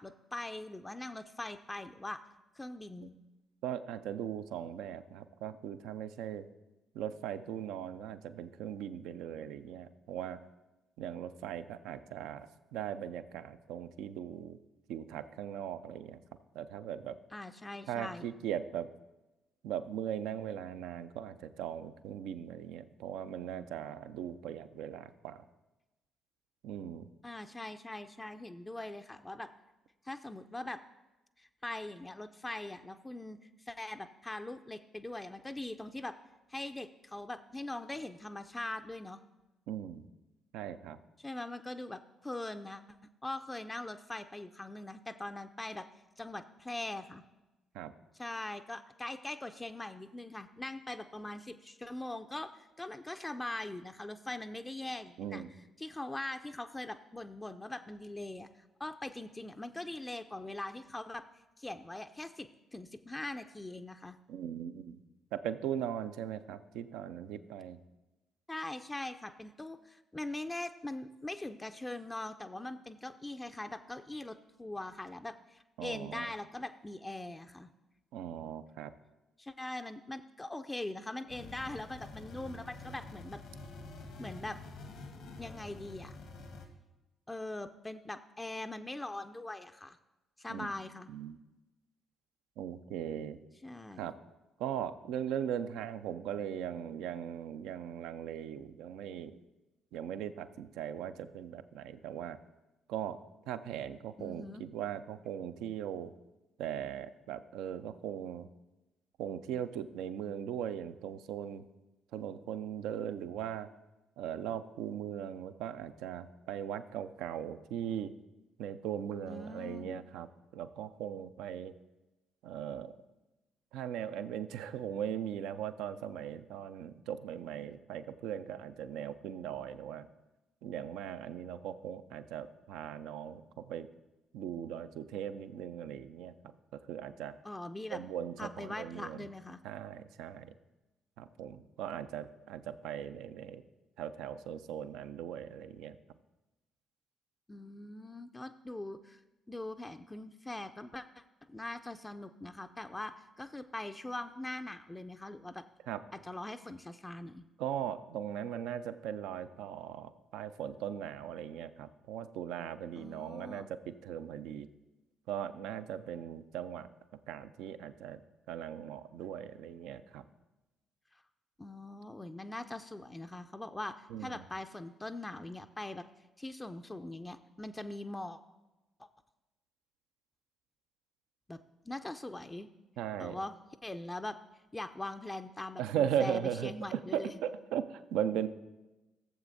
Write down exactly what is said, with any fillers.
รถไปหรือว่านั่งรถไฟไปหรือว่าเครื่องบินก็อาจจะดูสองแบบครับก็คือถ้าไม่ใช่รถไฟตู้นอนก็อาจจะเป็นเครื่องบินไปเลยอะไรเงี้ยเพราะว่าอย่างรถไฟก็อาจจะได้บรรยากาศตรงที่ดูทิวทัศน์ข้างนอกอะไรเงี้ยครับแต่ถ้าเกิดแบบอ่าใช่ถ้าใช่ขี้เกียจแบบแบบเมื่อยนั่งเวลานานก็อาจจะจองเครื่องบินอะไรเงี้ยเพราะว่ามันน่าจะดูประหยัดเวลากว่าอืมอ่าใช่ใช่ใช่เห็นด้วยเลยค่ะว่าแบบถ้าสมมติว่าแบบไปอย่างเงี้ยรถไฟอ่ะแล้วคุณแฟร์แบบพาลูกเล็กไปด้วยอะมันก็ดีตรงที่แบบให้เด็กเขาแบบให้น้องได้เห็นธรรมชาติด้วยเนาะอืมใช่ครับใช่ไหมมันก็ดูแบบเพลินนะก็เคยนั่งรถไฟไปอยู่ครั้งหนึ่งนะแต่ตอนนั้นไปแบบจังหวัดแพร่ค่ะครับใช่ก็ใกล้ใกล้กว่าเชียงใหม่นิดนึงค่ะนั่งไปแบบประมาณสิบชั่วโมงก็ก็มันก็สบายอยู่นะคะรถไฟมันไม่ได้แย่อย่างอืนี้มนะที่เขาว่าที่เขาเคยแบบบ่นบ่นว่าแบบมันดีเลย์อ่ะอ้อไปจริงๆอ่ะมันก็ดีเลย์กว่าเวลาที่เขาแบบเขียนไว้อะแค่สิบถึงสิบห้านาทีเองนะคะอืมแต่เป็นตู้นอนใช่ไหมครับที่ตอนนั้นที่ไปใช่ใช่ค่ะเป็นตู้มันไม่แน่มันไม่ถึงกระเชิงนอนแต่ว่ามันเป็นเก้าอี้คล้ายๆแบบเก้าอี้รถทัวร์ค่ะแล้วแบบอ๋อเอนได้แล้วก็แบบมีแอร์อะค่ะ อ๋อครับใช่มันมันก็โอเคอยู่นะคะมันเอนได้แล้วมันแบบมันนุ่มแล้วมันก็แบบเหมือนแบบเหมือนแบบยังไงดีอ่ะเออเป็นแบบแอร์มันไม่ร้อนด้วยอะค่ะสอืบายค่ะม โอเคใช่ครับก็เรื่องเรื่องเดินทางผมก็เลยยังยังยังลังเลอยู่ยังไม่ยังไม่ได้ตัดสินใจว่าจะเป็นแบบไหนแต่ว่าก็ถ้าแผนก็คงอือหือคิดว่าก็คงเที่ยวแต่แบบเออก็คงคงเที่ยวจุดในเมืองด้วยอย่างตรงโซนถนนคนเดินหรือว่าเอ่อรอบคูเมืองแล้วก็อาจจะไปวัดเก่าๆที่ในตัวเมืองอือะไรเงี้ยคมรับแล้วก็คงไป เอ่อถ้าแนวแอดเวนเจอร์คงไม่มีแล้วเพราะตอนสมัยตอนจบใหม่ๆไปกับเพื่อนก็อาจจะแนวขึ้นดอยแต่ว่าอย่างมากอันนี้เราก็คงอาจจะพาน้องเขาไปดูดอยสุเทพนิดนึงอะไรอย่างเงี้ยครับก็คืออาจจะอ๋อมีแบบวนๆเฉพาะไปพาะไหว้พระในเมืองด้วยไหมคะใช่ใช่ครับผมก็อาจจะอาจจะไปในในแถวแถวโซนโซนนั้นด้วยอะไรอย่างเงี้ยครับอืมก็ดูดูแผนคุณแฟร์ก็แบบน่าจะสนุกนะคะแต่ว่าก็คือไปช่วงหน้าหนาวเลยไหมคะหรือว่าแบบครับ อาจจะรอให้ฝนซาซาหน่อยก็ตรงนั้นมันน่าจะเป็นรอยต่อปลายฝนต้นหนาวอะไรเงี้ยครับเพราะว่าตุลาพอดีอ๋น้องก็น่าอจะปิดเทอมพอดีก็น่าจะเป็นจังหวะอากาศที่อาจจะกำลังเหมาะด้วยอะไรเงี้ยครับอ๋อโอ้ยมันน่าจะสวยนะคะเขาบอกว่าอืมถ้าแบบปลายฝนต้นหนาวอย่างเงี้ยไปแบบที่สูงสูงอย่างเงี้ยมันจะมีหมอกแบบน่าจะสวยใช่ แบบว่าเห็นแล้วแบบอยากวางแพลนตามแบบคุณแฟร์ไปเชียงใหม่ด้วยเลย มันเป็น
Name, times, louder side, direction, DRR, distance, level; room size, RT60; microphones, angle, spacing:
voice 1, 0.0-2.2 2.6-3.1 17.3-18.3 27.2-29.5 30.0-30.8 31.4-33.4 33.6-36.2 36.5-39.2 41.2-42.8 43.2-45.9 46.2-47.2 48.2-55.4 55.8-61.2 61.6-64.2 68.5-77.7 79.4-83.4 84.2-84.6 85.4-86.2 87.3-90.0 90.4-91.1 93.6-94.0 104.2-104.6 119.3-120.0 137.4-138.0 138.4-139.6 147.5-149.2 149.5-151.0 151.5-155.6 156.1-157.4 163.0-163.7 171.6-176.0 176.4-178.4 179.0-179.1 181.5-181.6 181.8-182.7 183.2-183.5 183.8-184.4 184.7-187.3, left 2 dB, 20° left, 8 dB, 0.4 m, -42 dB
voice 2, 3.6-6.4 6.9-10.4 11.0-12.5 12.7-14.6 14.9-16.2 16.5-17.1 17.9-18.9 19.6-25.4 26.6-27.1 39.7-40.1 40.5-41.0 47.7-47.9 55.2-55.5 64.3-65.0 65.3-67.8 75.8-76.3 78.1-78.9 90.5-90.7 91.1-91.4 92.6-93.4 94.0-94.1 94.6-99.4 99.9-102.4 102.9-103.2 103.5-106.1 106.6-108.5 109.2-111.6 112.1-113.7 114.2-118.1 118.6-120.3 120.5-121.7 122.4-122.9 123.7-130.1 130.6-133.9 134.3-136.3 136.9-137.3 137.9-139.3 139.6-140.5 141.2-143.6 144.0-146.0 155.9-156.0 157.6-164.7 165.3-166.9 167.3-168.2 168.5-170.2 174.1-174.4 183.0-183.4 185.8-188.5, right 9 dB, 70° right, 12 dB, 0.4 m, -39 dB
sound 1, 81.3-86.7, left 2 dB, 70° left, 1.1 m, -48 dB
16.0 x 7.3 x 2.6 m, 1.0 s
figure-of-eight pair, 45°, 0 cm